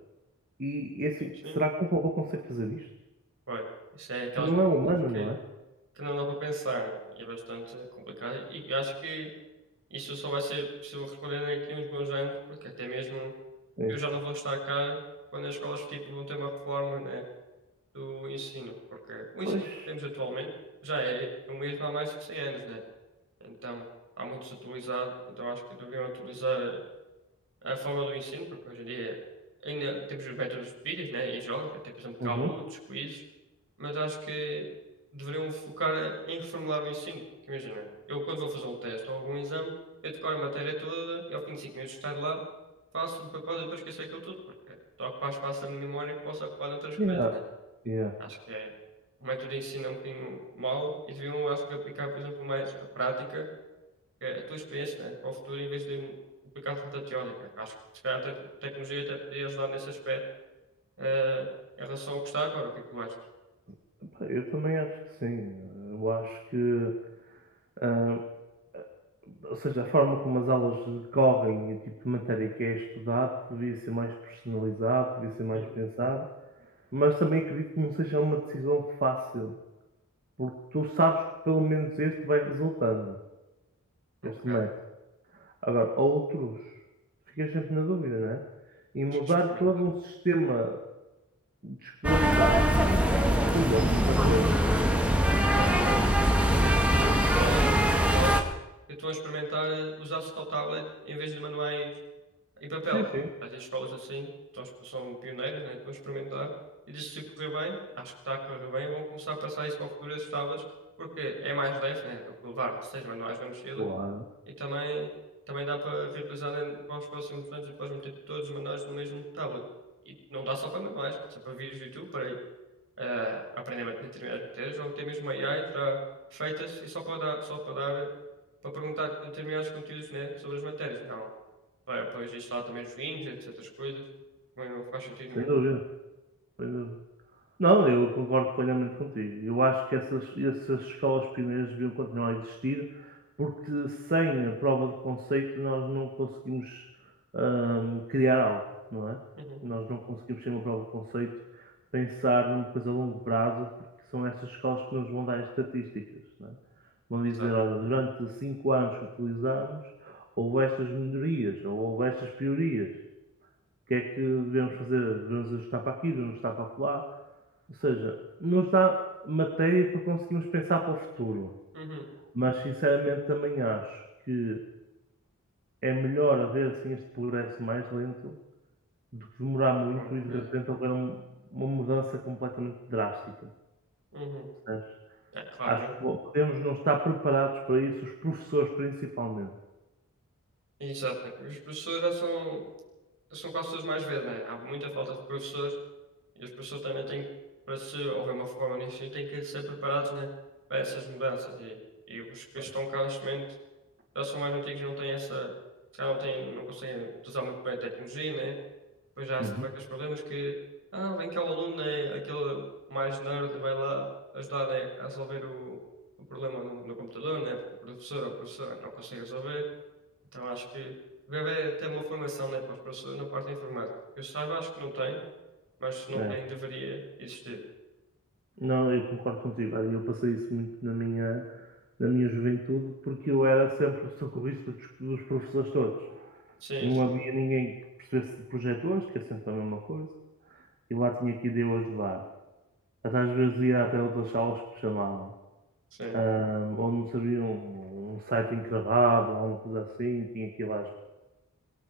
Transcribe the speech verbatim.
E, e assim, Sim. será que o robô consegue fazer isto? Olha, isso é aquelas Não é perguntas humano, não que é? que não dá para pensar e é bastante complicado e acho que isso só vai ser possível responder daqui a uns bons anos, porque até mesmo eu já Sim. não vou estar cá quando as escolas tipo, vão ter uma reforma, né, do ensino, porque o ensino Pois, que temos atualmente já é o mesmo há mais de cem anos, né? Então há muito desatualizado, então acho que deveriam atualizar a forma do ensino, porque hoje em dia ainda temos os métodos de vídeos, né, e jogos, até por exemplo uhum, cálculos, quizzes, mas acho que deveriam focar em reformular o ensino. Porque imagina, eu quando vou fazer um teste ou algum exame, eu decoro a matéria toda e ao fim de cinco minutos de estar lá, faço o papel e depois esquecer aquilo tudo, porque estou a ocupar espaço da minha memória que posso ocupar noutras coisas, yeah, né? yeah. Acho que é, o método de ensino é um bocadinho mau e deviam, acho que, aplicar, por exemplo, mais a prática, que é a tua experiência, né, para o futuro, em vez de aplicar tanta teórica. Acho que se calhar a tecnologia até poderia ajudar nesse aspecto, eh, em relação ao que está agora. O que é que tu achas? Pá, eu também acho que sim. Eu acho que, ah, ou seja, a forma como as aulas decorrem e o tipo de matéria que é estudado devia ser mais personalizado, devia ser mais Sim, pensado, mas também acredito que não seja uma decisão fácil, porque tu sabes que pelo menos este vai resultando, este ok. método. Agora, outros, ficas sempre na dúvida, não é? E mudar todo um sistema de escolaridade, por exemplo, Eu estou a experimentar eh, usar só tablet em vez de manuais em sim, papel. sim. Às escolas assim, estão, são pioneiras, né? Estão a experimentar e diz se correr bem, acho que está a correr bem, vão começar a passar isso para futuras tablets, porque é mais leve, né? Do que levar seis manuais na mochila Claro. e também, também dá para reutilizar né, para os próximos anos e depois meter todos os manuais no mesmo tablet. E não dá só para manuais, dá para vídeos do YouTube, para eh, aprender determinadas matérias, ou ter mesmo A I já feitas e só para dar, só para dar para perguntar determinados conteúdos, né, sobre as matérias. Não, para depois instalar também os vinhos, entre outras coisas. Também não faz sentido Sem nenhum. dúvida, sem dúvida. Não, eu concordo plenamente contigo. Eu acho que essas, essas escolas pioneiras deviam continuar a existir, porque sem a prova de conceito nós não conseguimos hum, criar algo, não é? Uhum. Nós não conseguimos, sem uma prova de conceito, pensar numa coisa a longo prazo, porque são essas escolas que nos vão dar as estatísticas, não é? Vão dizer, Exato. olha, durante cinco anos que utilizamos, houve estas melhorias, ou houve estas piorias. O que é que devemos fazer? Devemos ajustar para aqui, devemos ajustar para lá. Ou seja, nos dá matéria para conseguirmos pensar para o futuro. Uhum. Mas, sinceramente, também acho que é melhor haver assim este progresso mais lento do que demorar muito e de Ok. repente haver um- uma mudança completamente drástica. Uhum. Percebes? É Acho claro. que podemos não estar preparados para isso, os professores principalmente. Exato. Os professores já são, são quase todos mais velhos, né? Há muita falta de professores e os professores também têm, para se houver uma reforma no ensino, têm que ser preparados, né, para essas mudanças. E, e os que estão cá neste momento já são mais antigos, não têm essa. Já não, têm, não conseguem usar muito bem a tecnologia, né? Depois já há sempre Uhum. aqueles problemas que. Ah, vem cá o aluno, né, aquele mais nerd, vai lá ajudar né, a resolver o, o problema no, no computador, né? Porque o professor ou a professora não consegue resolver. Então acho que deve haver até uma formação né, para os professores na parte da informática. Eu saiba, acho que não tem, mas se não tem, É. deveria existir. Não, eu concordo contigo. Olha, eu passei isso muito na minha, na minha juventude, porque eu era sempre o socorrista dos, dos professores todos. Sim, Não sim. havia ninguém que percebesse de projetores, que é sempre a mesma coisa, e lá tinha que ir eu ajudar. Até às vezes ia até outras salas que me chamavam, Sim. ah, ou não sabiam um site encravado, ou uma coisa assim, e tinha que ir lá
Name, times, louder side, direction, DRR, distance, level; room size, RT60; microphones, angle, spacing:
voice 1, 0.6-2.9 4.4-5.4 13.8-13.9 19.4-19.9 32.2-32.5 47.0-47.4 47.9-48.1 64.2-66.9 67.8-68.2 68.7-68.8 69.3-71.8 72.0-76.3 76.9-79.5 80.4-83.2 84.2-84.7 85.4-86.8 87.4-88.4 88.9-90.8 91.6-93.0 93.5-94.6 96.5-96.8 97.1-97.2 102.9-103.3 113.8-114.2 135.4-135.8 136.6-137.0 137.6-146.9 147.3-148.6 148.9-149.2 149.6-153.7 154.1-156.6 157.1-162.9 163.9-167.0 167.7-169.0 169.2-171.5 172.3-174.6 175.8-178.3 179.1-181.1 181.5-183.2 184.7-184.8 185.6-189.5 202.6-202.7 209.4-209.7 226.1-226.3 228.6-231.7 232.0-236.3 236.8-237.7 238.0-240.1 240.9-242.2 243.0-245.3 246.1-250.9, right 1 dB, 40° right, 3 dB, 2.0 m, -29 dB
voice 2, 1.2-1.6 3.5-3.6 4.0-4.8 5.1-5.3 6.0-7.9 8.2-9.3 9.9-13.3 13.9-15.0 15.3-17.2 17.9-18.7 19.1-20.5 20.8-22.8 23.4-23.8 24.2-26.8 27.6-29.1 29.6-31.7 32.0-32.6 32.9-33.2 33.8-34.7 35.1-37.2 37.5-39.7 40.0-42.4 42.9-44.4 44.7-47.4 48.2-48.7 49.2-53.5 54.2-56.1 56.6-57.7 58.0-58.3 58.6-60.2 61.0-61.5 61.8-63.1 75.5-75.7 84.2-84.6 89.5-89.7 93.3-93.6 95.5-98.4 99.0-101.9 102.6-103.0 103.4-106.5 106.9-110.6 111.0-113.8 114.5-115.1 115.5-119.6 120.1-121.2 121.4-122.4 123.0-126.0 126.3-128.1 128.6-131.3 131.9-134.0 134.6-135.5 149.3-149.6 157.4-157.5 171.7-172.1 179.9-180.5 184.1-184.5 185.3-185.9 190.8-192.6 193.3-195.7 196.4-197.3 197.7-200.3 200.7-201.8 202.1-203.4 204.2-205.5 206.0-208.5 209.2-210.5 210.9-212.6 212.9-214.0 214.3-215.8 216.3-217.6 217.8-219.6 220.3-220.9 221.3-223.9 224.2-225.2 225.8-227.6 236.6-237.2 246.0-246.2, right 2 dB, 60° right, 1 dB, 7.0 m, -34 dB
sound 1, 92.0-98.4, equal, 5° right, 2.5 m, -23 dB
27.0 x 22.0 x 5.1 m, 1.0 s
head